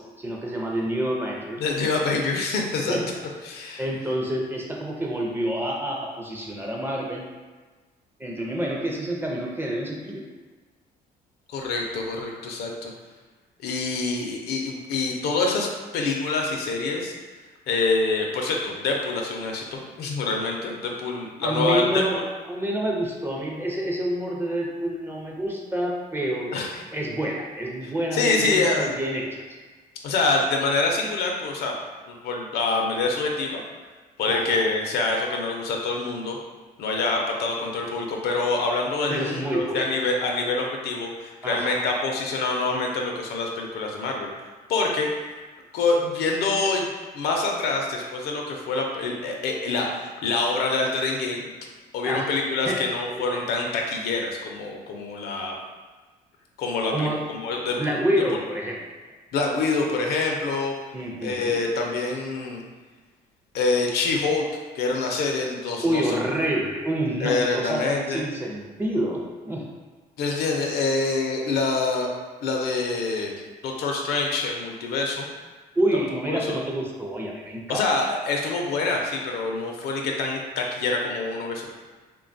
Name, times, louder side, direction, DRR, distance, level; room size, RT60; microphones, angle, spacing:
voice 1, 0.2-1.6 2.9-3.0 3.8-7.2 8.2-10.2 21.4-22.2 22.4-26.5 26.9-29.3 34.3-34.7 39.1-39.9 41.4-41.9 52.0-52.2 52.6-52.8 53.1-53.4 56.9-57.2 57.8-58.8 60.9-61.6 65.8-69.6 75.8-77.8, right 1 dB, 15° right, -2 dB, 0.4 m, -28 dB
voice 2, 1.6-3.0 3.4-3.9 11.5-12.9 13.6-15.7 15.9-17.1 17.7-22.2 26.5-26.8 28.1-28.9 30.0-31.7 32.1-33.6 34.2-36.4 36.8-44.3 44.7-45.1 45.7-46.9 47.1-51.5 51.9-55.6 56.6-57.9 59.3-60.7 61.2-62.6 63.5-64.5 64.7-66.2 67.2-68.2 70.2-72.1 72.4-73.4 73.6-75.3 76.3-76.5 77.7-81.7, left 3 dB, 70° left, 1 dB, 0.5 m, -26 dB
3.1 x 2.2 x 2.6 m, 1.3 s
cardioid pair, 110°, 17 cm